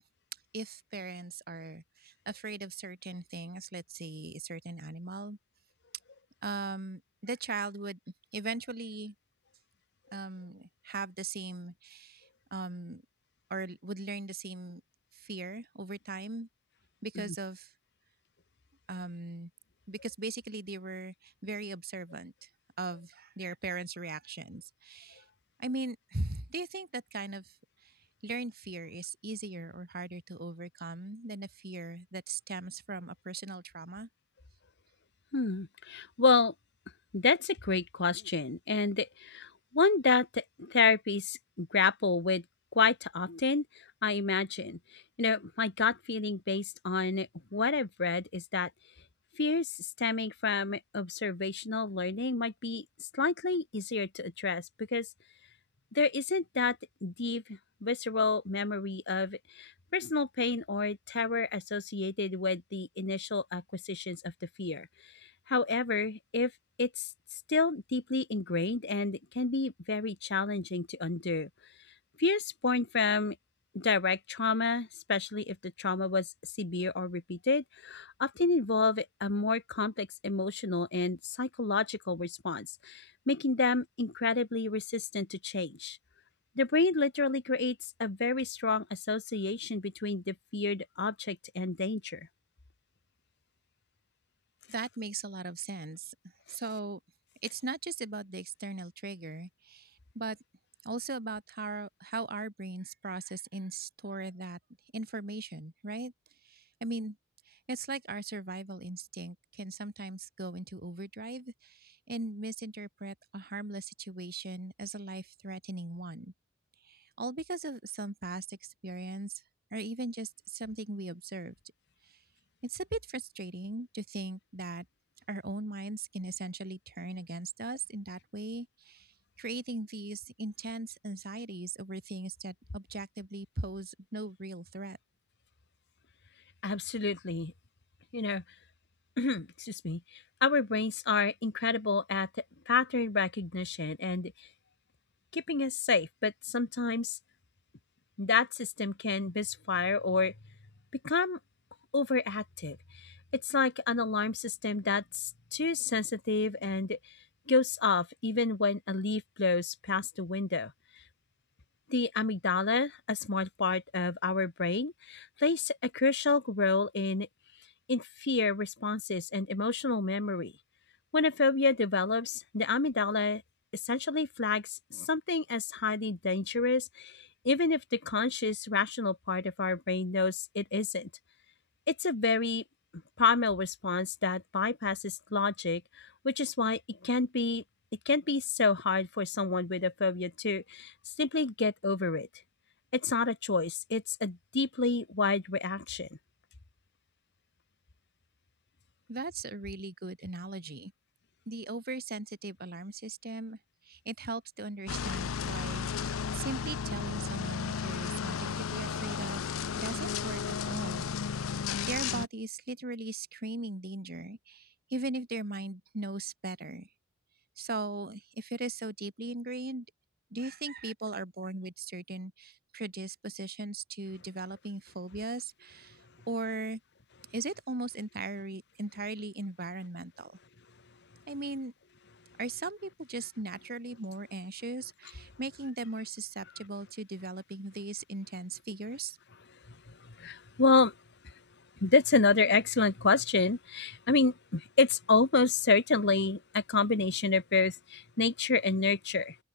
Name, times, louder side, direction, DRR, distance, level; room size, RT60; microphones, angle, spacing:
voice 1, 0.5-5.4 6.4-8.0 8.3-9.1 10.1-12.2 12.5-13.0 13.5-14.8 15.2-16.5 17.0-17.7 18.9-19.5 19.9-21.1 21.4-22.3 22.8-25.2 25.6-27.4 28.2-34.1 94.7-96.1 96.5-97.0 97.4-99.9 100.1-100.4 100.8-104.6 104.9-106.1 106.5-107.2 107.5-116.3 116.9-119.3 119.7-121.5 122.6-124.8 125.3-129.1 129.4-135.0 199.1-200.9 201.5-203.6 203.9-211.6 211.8-216.9 217.6-219.8 220.3-226.0 226.3-226.8 227.3-230.3 231.3-231.7 232.4-239.2, right 3 dB, 50° right, 3.3 m, -39 dB
voice 2, 35.3-36.5 37.1-42.4 42.7-43.6 44.0-44.8 45.2-48.7 49.4-49.7 50.0-52.8 53.1-55.1 55.9-56.8 57.0-64.3 64.6-64.9 65.5-66.5 66.8-66.9 67.5-71.5 72.2-73.3 73.7-76.3 76.6-86.0 86.6-87.7 88.0-92.2 136.6-137.5 138.1-138.4 139.2-140.0 140.4-142.3 142.7-144.3 145.3-147.2 148.2-150.3 151.0-151.4 151.9-152.8 153.0-157.0 157.5-160.7 161.9-167.3 167.9-170.5 171.1-173.4 173.9-174.6 174.9-177.2 177.4-181.1 181.9-182.6 183.2-185.8 186.2-187.6 188.0-190.9 191.2-192.3 192.9-196.1 240.2-240.9 241.8-249.3, left 4 dB, 60° left, 1.4 m, -29 dB
sound 1, 204.9-212.3, left 7 dB, 80° left, 0.5 m, -34 dB
open air
head